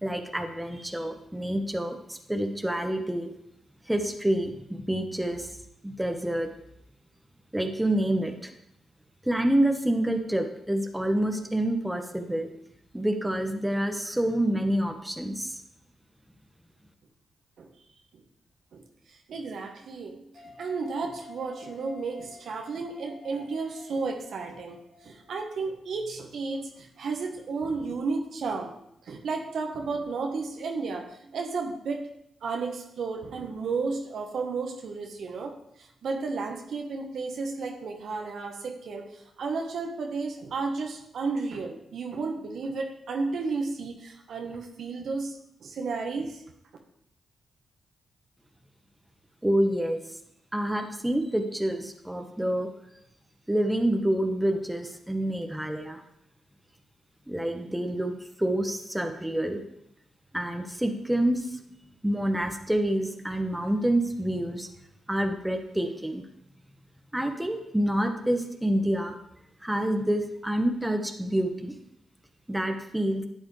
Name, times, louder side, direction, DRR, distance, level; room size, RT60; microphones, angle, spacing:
voice 1, 0.0-3.3 3.9-5.5 5.8-6.5 7.5-8.5 9.2-12.5 12.9-15.6 49.4-50.0 50.5-52.7 53.5-56.0 57.3-58.1 58.4-59.6 60.3-61.5 62.0-64.7 65.1-66.2 67.1-69.1 69.6-71.7 72.5-73.3, right 1 dB, 10° right, 4 dB, 1.4 m, -27 dB
voice 2, 19.3-20.2 20.6-28.7 29.1-32.1 32.4-35.5 36.0-46.4, right 4 dB, 70° right, 3 dB, 1.3 m, -33 dB
sound 1, 20.3-25.6, left 3 dB, 60° left, 1.8 m, -50 dB
11.5 x 8.0 x 3.4 m, 0.78 s
hypercardioid pair, 40°, 0 cm